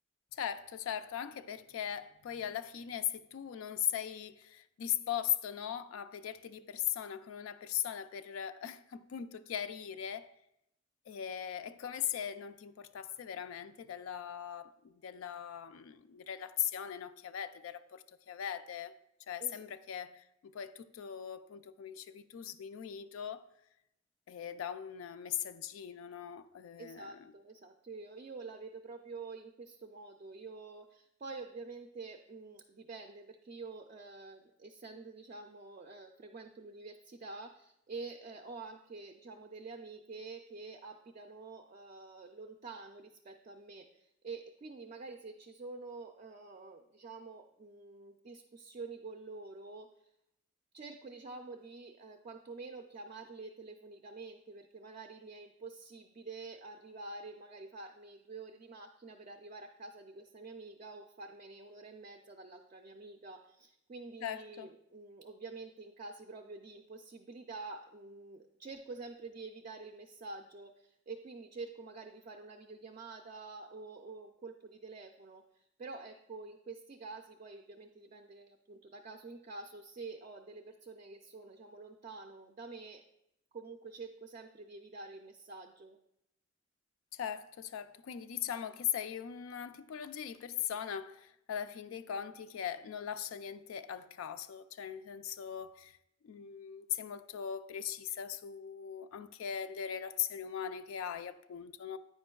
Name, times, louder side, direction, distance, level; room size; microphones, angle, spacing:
voice 1, 0.3-10.3 11.1-18.9 19.3-23.4 24.3-27.1 64.2-64.7 87.1-96.0 96.2-102.0, left 9 dB, 85° left, 0.3 m, -39 dB
voice 2, 26.8-49.9 50.7-83.0 83.5-86.0, right 3 dB, 40° right, 0.3 m, -48 dB
8.8 x 5.1 x 2.3 m
head